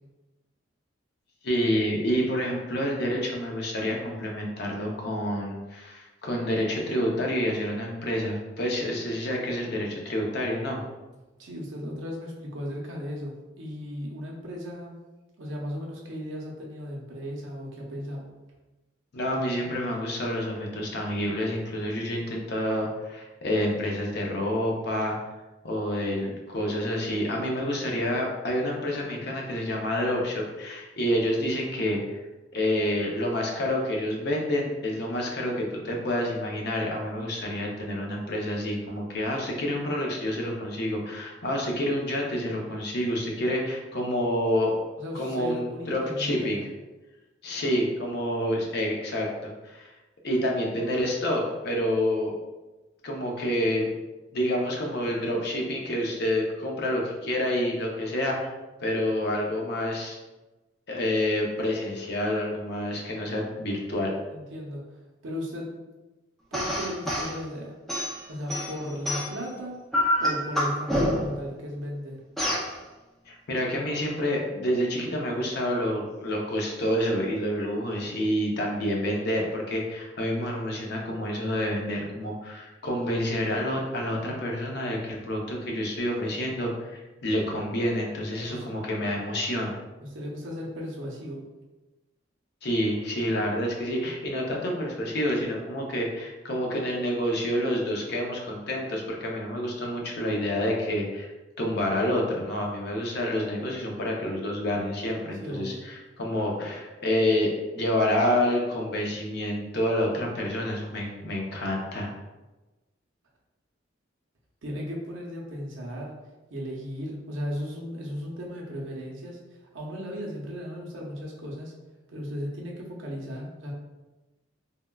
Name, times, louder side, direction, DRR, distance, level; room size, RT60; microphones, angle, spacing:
voice 1, 1.4-10.8 19.1-25.2 25.6-32.2 32.5-44.7 45.1-46.6 47.4-49.9 50.2-52.3 53.0-53.9 54.3-58.5 58.8-60.2 60.9-64.1 73.3-89.7 92.6-101.3 101.6-112.1, equal, 55° left, -1 dB, 0.5 m, -28 dB
voice 2, 11.4-15.0 15.4-18.3 45.0-46.7 64.3-64.8 65.2-65.7 66.5-67.7 68.3-69.7 70.2-72.2 88.5-88.7 90.0-91.4 105.4-105.8 114.6-116.1 116.5-121.7 122.1-123.7, equal, 80° right, -2 dB, 0.6 m, -36 dB
sound 1, 66.5-67.3 67.9-69.5 69.9-71.4 72.4-72.7, equal, ahead, 0.4 m, -27 dB
3.5 x 2.1 x 2.2 m, 1.1 s
head